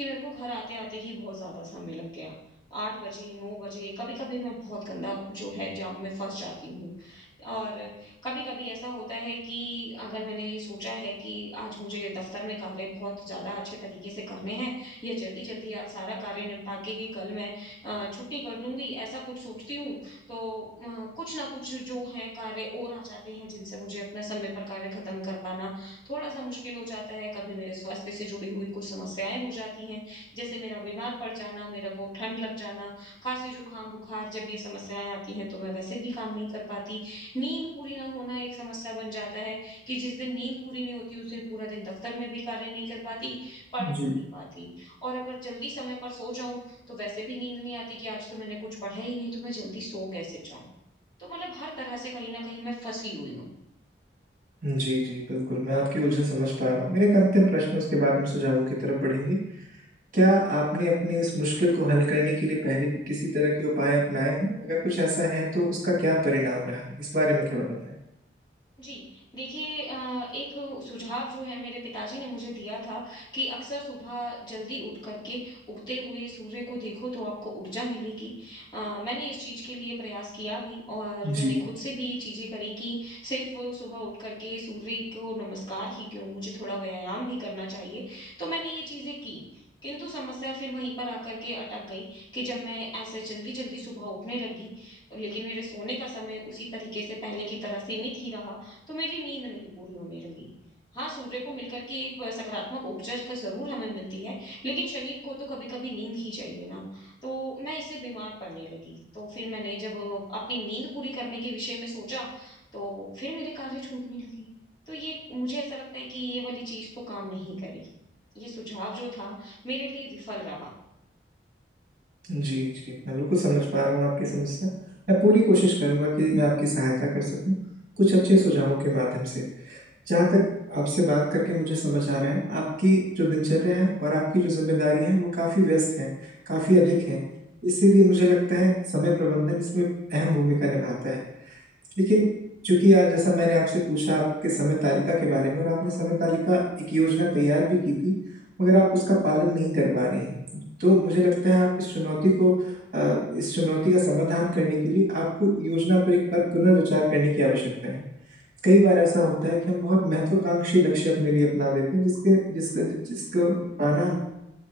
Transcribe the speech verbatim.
मेरे को घर आते-आते ही बहुत ज़्यादा समय लग गया। आठ बजे, नौ बजे, कभी-कभी मैं बहुत गंदा जो है जाम में फँस जाती हूँ। और कभी-कभी ऐसा होता है कि अगर मैंने ये सोचा है कि आज मुझे दफ़्तर में कार्य बहुत ज़्यादा अच्छे तरीके से करने हैं, या जल्दी-जल्दी आज सारा कार्य निपटा के ही कल मैं अ, छुट्टी कर लूँगी, ऐसा कुछ सोचती हूँ, तो अ, कुछ ना कुछ जो है कार्य और आ जाते हैं, जिनसे मुझे अपने समय पर कार्य खत्म कर पाना थोड़ा-सा मुश्किल हो जाता है। कभी मेरे स्वास्थ्य से जुड़ी हुई कुछ समस्याएँ हो जाती हैं, जैसे मेरा बीमार पड़ जाना, मेरे को ठंड लग जाना, खाँसी, जुकाम, बुखार, जब ये समस्याएँ आती हैं, तो मैं वैसे भी काम नहीं कर पाती। नींद पूरी ना होना एक समस्या बन जाता है कि जिस दिन नींद पूरी नहीं होती, उस दिन पूरा दिन दफ्तर में भी कार्य नहीं कर पाती, पढ़ भी जी, नहीं पाती। और अगर जल्दी समय पर सो जाऊँ, तो वैसे भी नींद नहीं आती कि आज तो मैंने कुछ पढ़ा ही नहीं, तो मैं जल्दी सो कैसे जाऊँ? तो मतलब हर तरह से कहीं न कहीं मैं फँसी हुई हूँ। जी, जी, बिल्कुल, मैं आपकी उलझन समझ पा रहा हूँ। मेरा एक अंतिम प्रश्न, उसके बाद हम सुझावों की तरफ बढ़ेंगे। क्या आपने अपनी इस मुश्किल को हल करने के लिए पहले भी किसी तरह के उपाय अपनाए हैं? अगर कुछ ऐसा है, तो उसका क्या परिणाम रहा? इस बारे में थोड़ा बताएँ। जी, देखिए अ, एक सुझाव जो है मेरे पिताजी ने मुझे दिया था कि अक्सर सुबह जल्दी उठ कर के उगते हुए सूर्य को देखो तो आपको ऊर्जा मिलेगी। अ, मैंने इस चीज़ के लिए प्रयास किया भी, और मैंने जी, खुद से भी चीज़ें करी कि सिर्फ़ सुबह उठ कर के सूर्य को नमस्कार ही क्यों, मुझे थोड़ा व्यायाम भी करना चाहिए। तो मैंने ये चीज़ें की, किंतु समस्या फिर वहीं पर आकर के अटक गई कि जब मैं ऐसे जल्दी-जल्दी सुबह उठने लगी, लेकिन मेरे सोने का समय उसी तरीके से पहले की तरह सीमित ही रहा, तो मेरी नींद नहीं पूरी होने लगी। हाँ, सूर्य को मिलकर के एक सकारात्मक ऊर्जा तो ज़रूर हमें मिलती है, लेकिन शरीर को तो कभी-कभी नींद ही चाहिए ना। तो मैं इससे बीमार पड़ने लगी। तो फिर मैंने जब अपनी नींद पूरी करने के विषय में सोचा, तो फिर मेरे कार्य छूटने लगे। तो ये मुझे ऐसा लगता है कि ये वाली चीज़ तो काम नहीं करी। ये सुझाव जो था, मेरे लिए विफल रहा। जी, जी, मैं बिल्कुल समझ पा रहा हूँ आपकी समस्या। मैं पूरी कोशिश करूँगा कि मैं आपकी सहायता कर सकूँ, कुछ अच्छे सुझावों के माध्यम से। जहाँ तक आपसे बात करके मुझे समझ आ रहा है, आपकी जो दिनचर्या है और आपकी जो ज़िम्मेदारी है, वो काफ़ी व्यस्त है, काफ़ी अधिक है। इसीलिए मुझे लगता है समय प्रबंधन इसमें अहम भूमिका निभाता है। लेकिन चूँकि आज जैसा मैंने आपसे पूछा आपके समय तालिका के बारे में, और आपने समय तालिका एक योजना तैयार भी की थी, मगर आप उसका पालन नहीं कर पा रही हैं। तो मुझे लगता है आप इस चुनौती को अ, इस चुनौती का समाधान करने के लिए आपको योजना पर एक बार पुनर्विचार करने की आवश्यकता है। कई बार ऐसा होता है कि हम बहुत महत्वाकांक्षी लक्ष्य अपने लिए अपना लेते हैं, जिसके जिसका जिसको पाना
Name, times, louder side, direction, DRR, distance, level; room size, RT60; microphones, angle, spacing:
voice 1, 0.0-2.3 2.7-50.7 51.2-53.5 68.8-100.5 100.9-114.5 114.9-117.9 118.3-120.7 136.8-137.0 151.2-151.5, equal, 25° left, -8 dB, 2.3 m, -36 dB
voice 2, 43.8-44.1 54.6-59.4 60.1-67.9 81.2-81.5 122.3-122.7 123.1-124.7 125.1-127.5 128.0-129.8 130.1-137.2 137.6-141.2 142.0-142.3 142.6-148.1 148.6-158.0 158.6-164.1, equal, 50° right, -4 dB, 1.7 m, -23 dB
7.6 x 5.2 x 2.6 m, 0.84 s
head